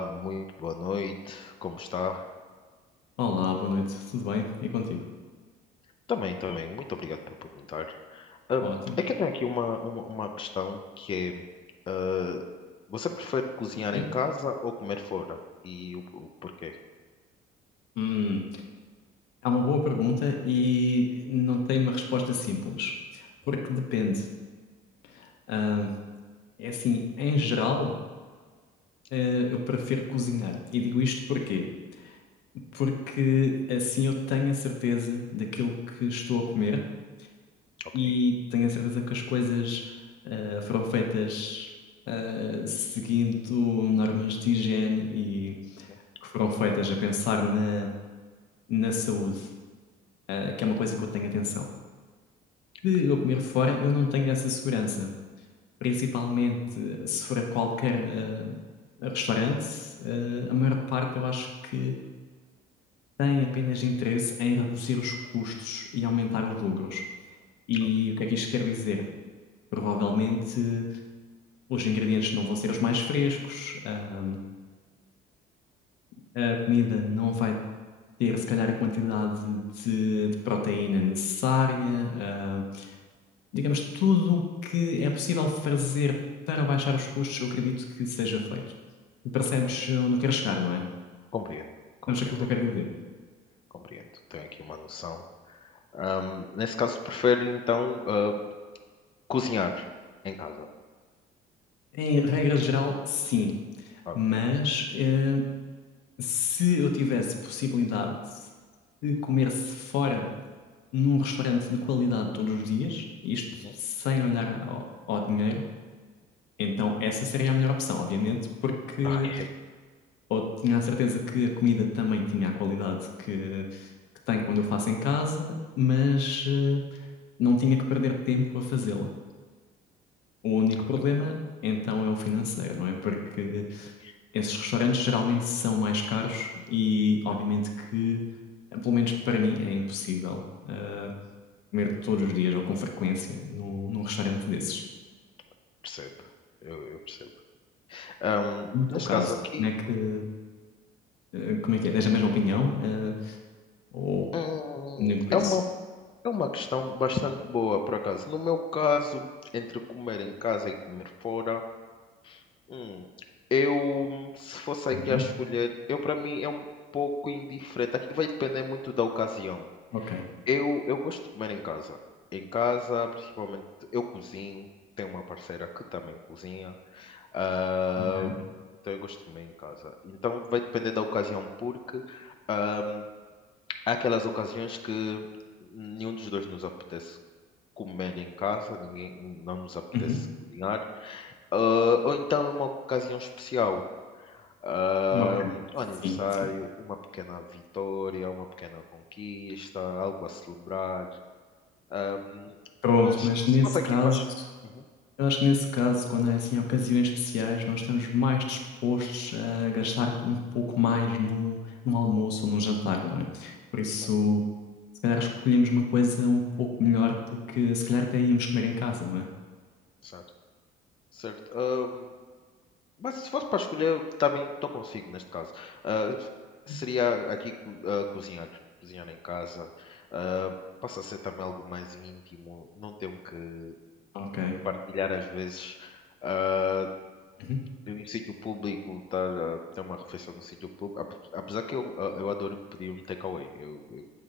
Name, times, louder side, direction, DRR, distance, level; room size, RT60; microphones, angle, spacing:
voice 1, 0.0-2.3 6.1-11.4 11.9-12.4 12.9-16.8 38.0-38.1 45.9-46.0 91.3-91.7 92.1-92.5 93.7-98.4 99.3-99.9 100.2-100.7 104.1-104.2 113.6-113.7 119.0-119.5 134.0-134.1 145.8-146.3 146.6-147.3 147.9-149.7 154.3-155.6 156.2-159.3 159.5-161.6 162.2-162.4 162.7-163.1 163.5-166.6 166.9-169.7 170.0-170.1 170.5-172.0 172.3-173.6 173.9-174.7 175.0-178.5 178.8-183.1 183.9-185.3 185.7-187.2 187.8-190.1 190.5-193.8 194.2-201.1 201.9-202.6 203.0-203.3 204.0-204.2 204.7-204.8 214.0-214.1 220.0-220.2 221.1-222.1 223.0-226.3 226.7-228.5 228.8-230.6 230.8-233.7 234.6-236.9 237.9-241.1 241.3-244.1, left 5 dB, 30° left, 5 dB, 0.5 m, -31 dB
voice 2, 3.2-5.0 8.6-8.9 13.9-14.0 18.0-18.6 19.4-24.3 25.1-25.9 26.6-27.9 29.1-31.7 32.0-32.1 32.7-36.8 37.9-39.8 40.2-41.7 42.1-45.9 46.2-47.9 48.7-49.5 50.3-51.7 52.8-55.1 55.8-58.6 59.0-61.5 61.7-62.0 63.2-67.0 67.7-69.1 69.7-70.9 71.7-74.4 76.3-77.6 78.2-82.9 83.5-86.2 86.5-88.6 89.3-90.9 92.1-92.9 101.9-103.5 104.1-105.4 106.2-108.2 109.0-110.3 110.9-115.6 116.6-119.3 120.3-123.9 124.3-126.8 127.4-129.1 130.4-131.4 131.6-133.9 134.3-138.2 138.7-141.1 141.7-144.8 148.7-149.3 149.6-150.2 151.3-153.4 153.9-154.3 155.0-155.5 164.9-165.2 169.9-170.3 178.0-178.3 189.9-190.2 195.1-195.5 196.0-196.5 202.8-204.2 205.2-211.6 211.8-214.4 215.0-219.2 226.7-226.8 234.1-234.6 237.4-237.6, left 5 dB, 90° left, 2 dB, 0.8 m, -27 dB
7.8 x 2.8 x 5.0 m, 1.5 s
cardioid pair, 110°, 17 cm